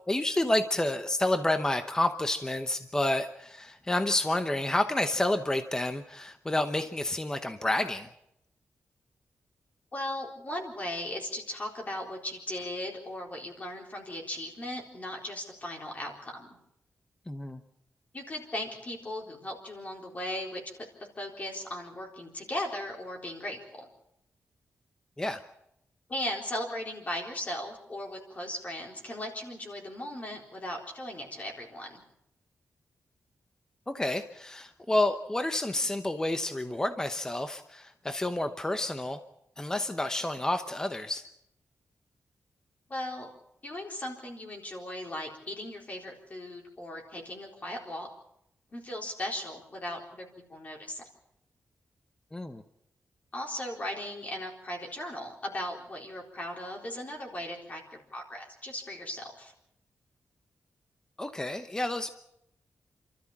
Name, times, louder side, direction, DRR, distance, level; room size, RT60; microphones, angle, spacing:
voice 1, 0.1-8.1 17.3-17.6 25.2-25.4 33.9-39.2 39.6-41.2 52.3-52.6 61.2-62.1, left 1 dB, 10° left, 8 dB, 0.9 m, -29 dB
voice 2, 9.9-16.5 18.1-20.6 21.2-23.9 26.1-32.0 42.9-43.3 43.6-48.1 48.7-51.0 53.3-59.5, left 1 dB, 30° left, 0 dB, 4.0 m, -37 dB
28.0 x 13.5 x 7.3 m, 0.78 s
wide cardioid pair, 145°, 5 cm